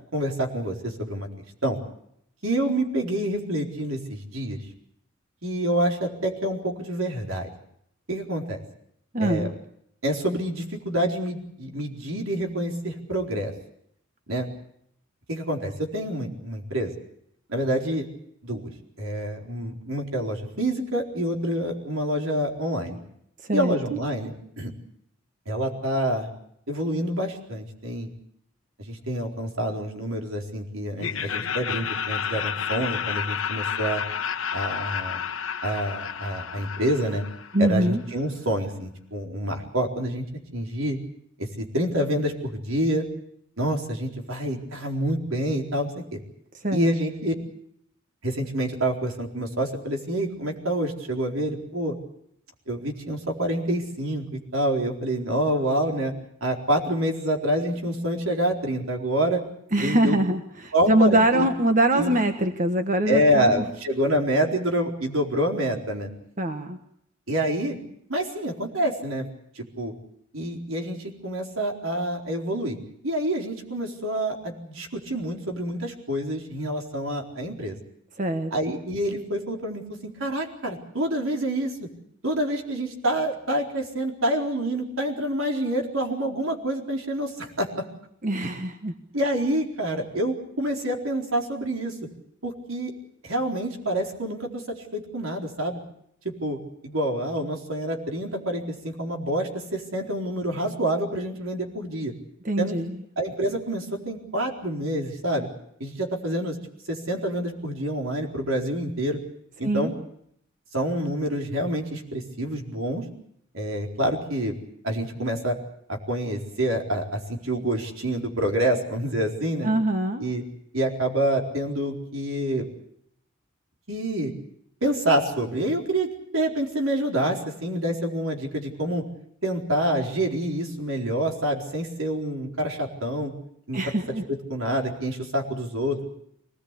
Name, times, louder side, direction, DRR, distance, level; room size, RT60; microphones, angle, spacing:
voice 1, 0.1-1.3 1.6-1.8 2.4-4.6 5.4-7.5 8.1-8.6 9.2-9.5 10.0-13.5 14.3-14.5 15.3-16.9 17.5-18.0 18.4-18.7 19.0-23.0 23.5-24.3 24.6-24.7 25.5-26.3 26.7-28.1 28.8-34.0 34.5-35.2 35.6-37.2 37.6-40.2 40.5-41.0 41.4-43.0 43.6-46.2 46.7-47.3 48.2-51.9 52.7-56.1 56.4-59.4 59.8-60.2 60.7-61.5 62.0-62.2 63.1-66.1 67.3-67.8 68.1-69.3 69.6-69.9 70.3-72.8 73.0-77.8 78.5-79.8 80.2-81.7 82.2-87.7 89.1-91.9 92.4-92.9 93.2-95.8 96.2-96.6 96.8-102.1 102.6-102.8 103.2-105.5 105.8-106.6 106.9-109.2 109.6-109.9 110.7-113.0 113.5-114.5 114.8-115.6 115.9-119.7 120.2-120.4 120.7-122.6 123.9-124.3 124.8-126.1 126.3-129.0 129.4-133.3 133.7-133.8 134.3-136.0, right 1 dB, 80° right, 1 dB, 4.4 m, -27 dB
voice 2, 9.1-9.5 23.5-24.0 37.5-38.0 46.6-46.9 59.7-63.7 66.4-66.8 78.2-78.8 88.2-88.9 102.4-103.0 109.6-109.9 119.6-120.2 133.7-134.2, right 1 dB, 40° right, 6 dB, 1.4 m, -23 dB
Laughter, 31.0-37.9, left 7 dB, 75° left, 1.3 m, -31 dB
24.0 x 19.0 x 8.5 m, 0.72 s
head